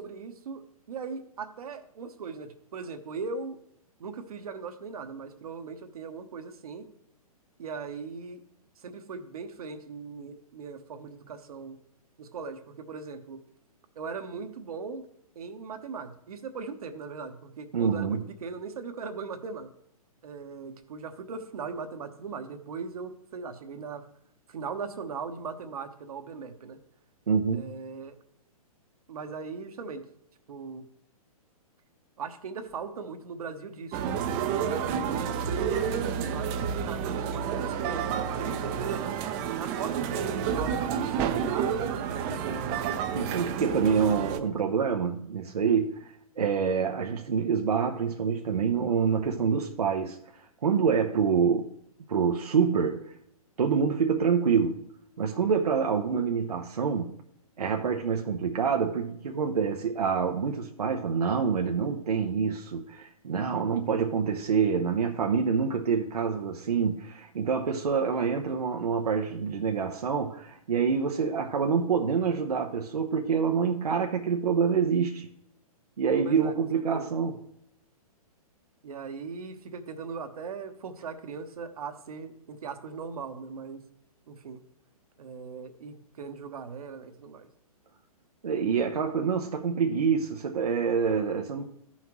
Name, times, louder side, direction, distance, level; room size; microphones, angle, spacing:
voice 1, 0.0-3.6 4.0-6.9 7.6-8.4 8.8-11.8 12.2-13.4 13.9-15.1 15.3-19.7 20.2-24.0 24.5-26.8 27.5-28.2 29.1-30.0 30.5-30.9 32.2-35.8 36.3-36.5 36.8-39.1 39.6-42.8 43.2-44.5 76.2-77.1 78.8-83.8 84.3-84.6 85.2-87.5, right 5 dB, 70° right, 1.2 m, -39 dB
voice 2, 17.7-18.2 27.3-27.6 43.1-51.7 52.1-53.0 53.6-54.9 55.2-57.1 57.6-75.3 76.0-77.4 88.4-91.6, right 6 dB, 90° right, 0.8 m, -26 dB
sound 1, 33.9-44.4, right 7 dB, 30° right, 0.6 m, -30 dB
14.5 x 5.7 x 3.1 m
hypercardioid pair, 135°, 19 cm